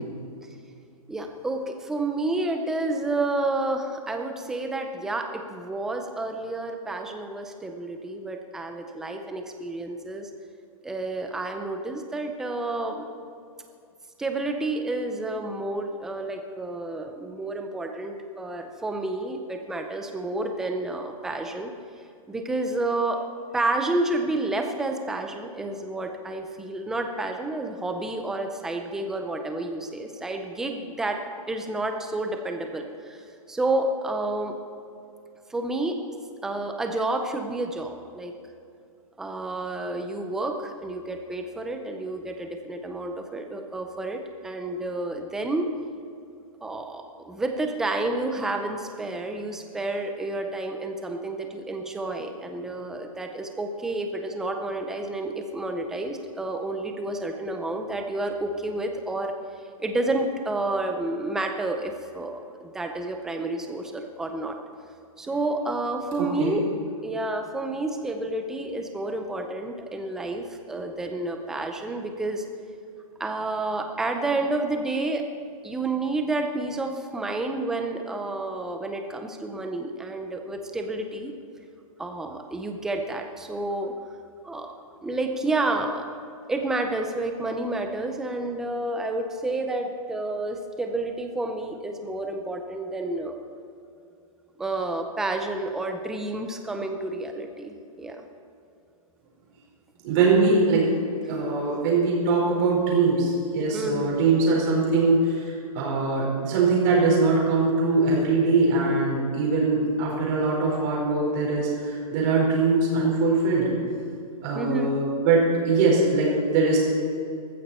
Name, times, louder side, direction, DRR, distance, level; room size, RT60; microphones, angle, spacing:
voice 1, 1.1-10.3 10.8-13.1 14.2-21.7 22.3-23.2 23.5-31.2 31.5-34.5 35.5-36.0 36.4-38.3 39.2-45.7 46.6-59.3 59.8-64.5 65.2-66.6 67.0-72.4 73.2-75.3 75.6-81.3 82.0-83.9 84.4-84.7 85.0-86.0 86.5-93.4 94.6-98.3 103.7-104.1 114.5-114.9, right 2 dB, 5° right, 5 dB, 0.5 m, -30 dB
voice 2, 66.2-66.6 100.0-100.9 101.3-113.7 114.4-116.8, right 3 dB, 30° right, -3 dB, 4.6 m, -22 dB
19.0 x 14.5 x 4.3 m, 2.5 s
hypercardioid pair, 170°, 19 cm